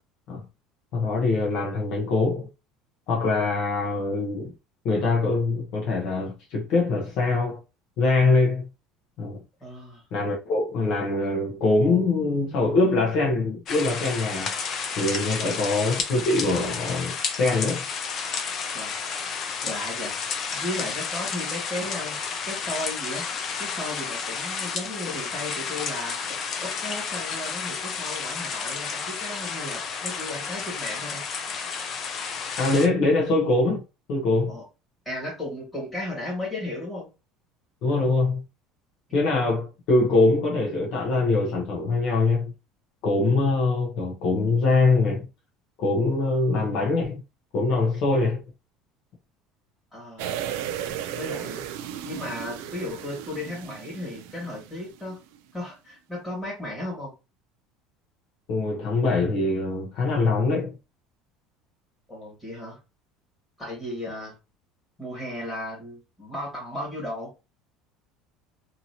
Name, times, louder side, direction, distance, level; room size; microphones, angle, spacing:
voice 1, 0.9-2.5 3.1-4.5 4.8-7.6 8.0-8.7 9.2-9.4 10.1-14.5 15.0-17.8 32.6-33.8 34.1-34.6 37.8-38.4 39.1-42.5 43.0-45.3 45.8-47.2 47.5-48.4 58.5-60.8, left 3 dB, 50° left, 0.8 m, -23 dB
voice 2, 9.6-10.0 15.4-15.5 18.7-18.9 19.6-22.2 22.4-23.3 23.6-26.2 26.6-31.2 34.5-34.6 35.1-37.1 49.9-50.4 51.2-51.6 52.0-55.2 55.5-57.1 62.1-62.8 63.6-64.3 65.0-67.3, left 1 dB, 10° left, 1.8 m, -35 dB
sound 1, 13.7-32.9, left 6 dB, 35° left, 0.5 m, -31 dB
sound 2, 50.2-55.0 55.3-55.4, right 10 dB, 90° right, 0.4 m, -35 dB
2.8 x 2.7 x 2.7 m
cardioid pair, 165°, 0 cm